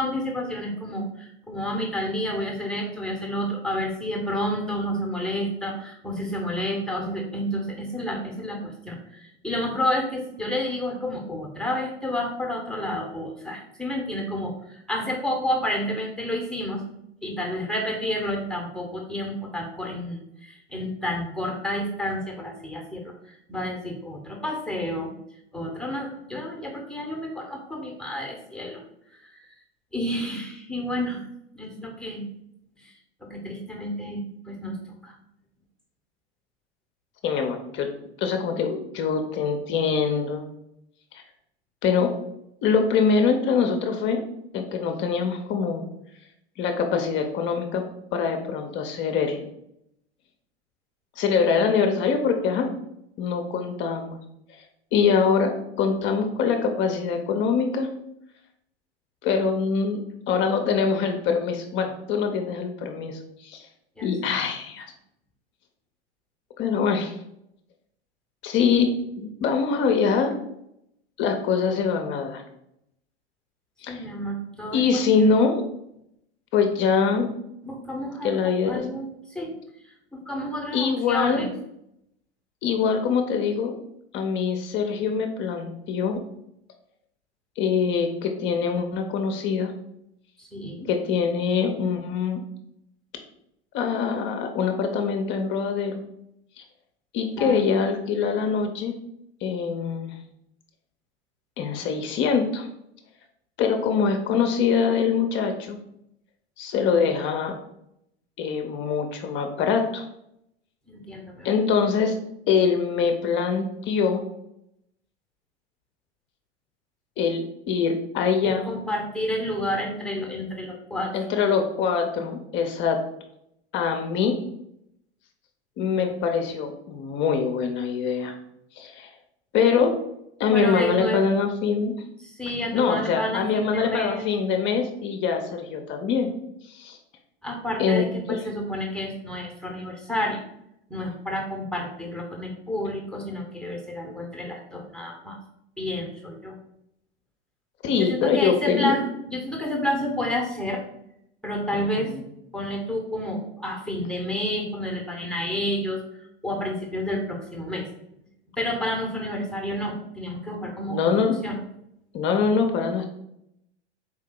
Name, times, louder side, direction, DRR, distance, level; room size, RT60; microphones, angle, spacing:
voice 1, 0.0-16.8 17.2-25.1 25.5-28.8 29.1-29.6 29.9-31.2 31.5-32.2 32.8-32.9 33.2-35.1 64.0-64.1 73.9-75.4 77.6-78.4 78.7-79.6 80.1-81.5 90.4-90.9 97.4-97.6 110.9-111.5 118.4-121.1 130.5-131.2 132.2-134.2 137.4-140.4 140.9-145.4 145.8-146.6 148.0-150.8 151.4-152.1 152.5-157.9 158.6-161.6, left 1 dB, ahead, 1 dB, 0.8 m, -30 dB
voice 2, 37.2-37.9 38.2-40.5 41.1-41.2 41.8-42.1 42.6-44.2 44.5-45.8 46.6-47.8 48.1-49.5 51.2-52.7 53.2-54.2 54.9-57.9 59.2-63.6 64.0-64.9 66.6-67.2 68.4-68.9 69.2-70.4 71.2-72.4 73.8-74.0 74.7-75.6 76.5-77.3 78.2-78.9 80.7-81.5 82.6-83.8 84.1-86.2 87.6-89.7 90.8-92.4 93.7-96.0 96.6-96.7 97.1-99.0 99.4-100.2 101.6-102.7 103.6-105.8 106.6-107.5 108.4-110.0 111.4-112.2 112.5-114.3 117.2-118.7 121.1-123.0 123.7-124.4 125.8-128.3 128.8-129.1 129.5-130.0 130.4-131.9 132.7-136.3 136.6-137.0 137.8-138.4 147.8-148.9 151.7-152.2 160.9-161.4 162.1-163.1, left 6 dB, 35° left, 4 dB, 0.5 m, -24 dB
4.3 x 2.7 x 3.7 m, 0.78 s
hypercardioid pair, 100°, 33 cm